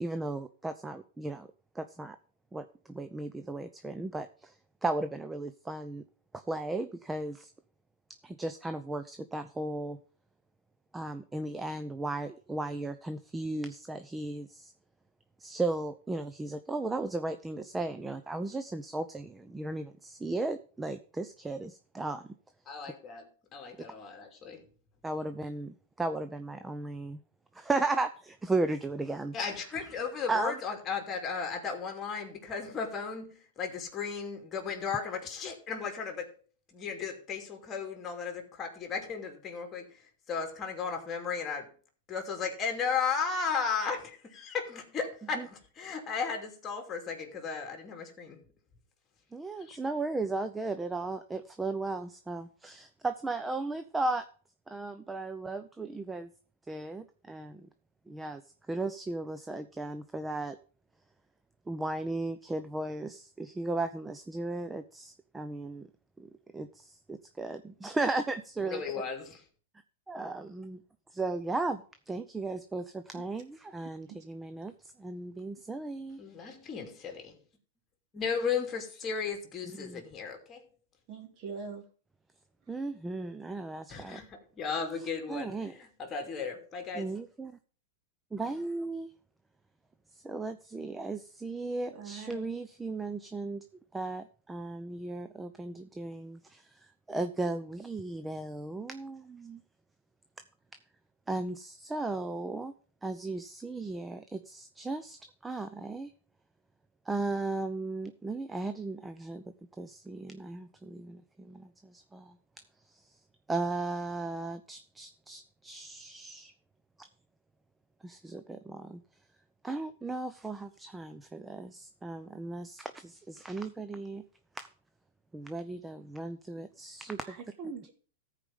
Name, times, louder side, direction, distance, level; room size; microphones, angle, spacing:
voice 1, 0.0-1.5 1.7-2.2 2.5-4.5 4.8-6.0 6.3-7.5 8.2-10.0 10.9-14.7 15.4-22.2 25.0-27.2 27.5-29.3 30.3-30.6 45.3-45.5 49.3-54.3 54.7-56.3 56.7-57.7 58.1-58.4 58.7-60.6 61.7-65.9 66.2-68.8 70.1-70.8 71.1-76.2 79.8-80.0 82.7-84.2 85.3-85.7 86.9-87.5 88.3-89.1 90.2-93.6 93.9-96.8 97.1-99.6 101.3-102.7 103.0-105.2 105.4-106.1 107.1-112.3 113.5-116.5 118.0-119.0 119.6-124.2 124.6-124.7 125.3-127.3, right 2 dB, 10° right, 0.7 m, -36 dB
voice 2, 22.7-24.7 29.3-36.3 36.7-39.9 40.3-41.7 42.1-48.4 49.6-49.8 68.6-69.4 76.2-77.4 78.1-80.6 83.9-87.1, left 5 dB, 25° left, 2.7 m, -35 dB
voice 3, 73.7-74.2 81.1-81.8 91.6-92.5 127.2-127.9, right 5 dB, 40° right, 3.0 m, -43 dB
14.5 x 4.9 x 5.5 m
hypercardioid pair, 120°, 0 cm